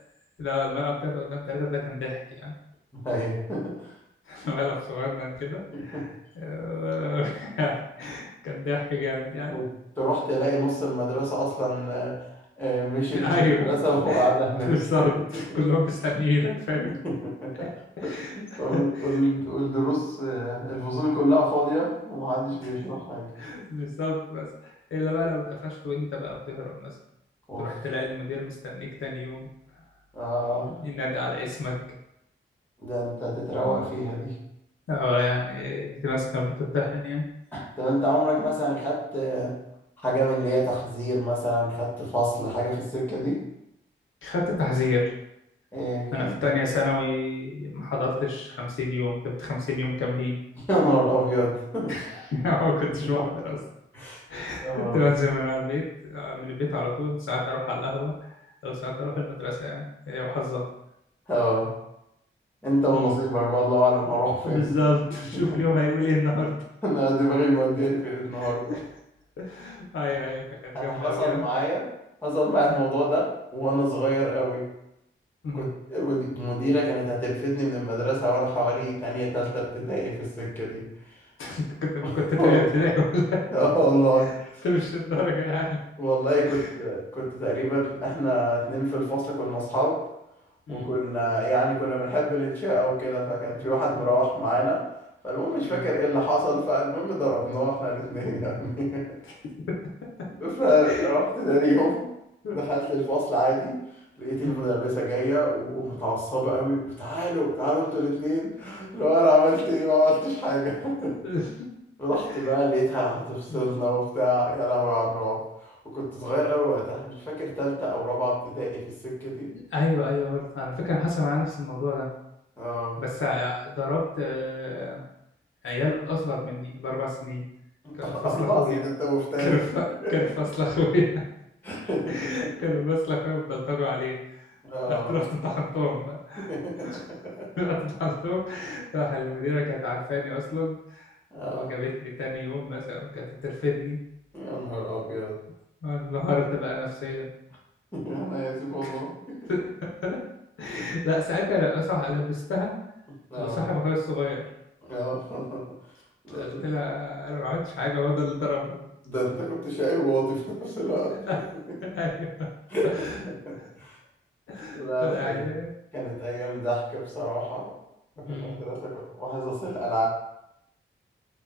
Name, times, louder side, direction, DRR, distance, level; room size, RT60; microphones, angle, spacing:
voice 1, 0.4-2.5 4.3-9.5 13.1-13.7 14.1-14.3 14.6-16.9 17.6-17.7 18.0-19.2 23.4-26.9 27.6-29.5 30.7-31.8 33.6-33.8 34.9-37.2 44.2-45.1 46.1-50.4 51.9-53.6 54.3-58.3 58.6-60.7 62.9-63.2 64.4-66.6 68.4-68.8 69.4-71.5 75.4-75.7 81.4-83.4 84.6-85.8 86.4-86.7 90.7-90.9 93.9-94.1 95.6-95.9 100.8-101.1 102.4-102.6 104.4-104.7 111.2-111.7 112.1-112.5 113.5-113.6 119.7-122.1 123.0-125.0 125.6-127.4 128.0-128.8 129.4-131.1 132.1-134.4 134.8-136.5 136.8-137.1 137.6-141.1 141.4-144.0 145.8-147.3 148.8-149.0 149.5-150.2 150.6-152.7 153.4-154.4 156.3-158.8 161.3-161.4 161.8-162.5 162.8-163.3 163.5-163.7 164.5-165.7 168.3-168.6, left 3 dB, 80° left, -2 dB, 0.5 m, -28 dB
voice 2, 2.9-3.8 5.7-6.1 9.5-12.3 12.6-15.6 16.9-17.6 18.0-23.3 27.5-27.7 30.1-30.7 32.8-34.4 37.5-39.6 40.0-43.4 45.7-46.3 50.7-52.0 53.0-53.2 53.9-54.2 54.6-55.0 61.3-61.7 62.6-64.7 65.3-65.7 66.8-68.7 70.7-71.9 72.2-74.7 75.5-80.9 82.0-82.7 83.5-84.6 86.0-90.0 90.7-94.8 95.2-99.1 100.4-102.1 102.5-103.8 104.2-111.2 112.0-119.5 122.6-123.0 127.8-129.5 130.0-130.1 131.6-132.3 134.6-135.2 136.4-137.5 141.3-141.7 144.3-145.4 147.9-149.5 153.3-153.6 154.8-155.6 156.2-156.7 159.1-161.3 162.7-163.1 163.4-164.0 164.7-165.5 165.9-167.7 168.3-170.1, equal, 10° left, -6 dB, 0.8 m, -26 dB
2.9 x 2.2 x 2.3 m, 0.81 s
wide cardioid pair, 145°, 20 cm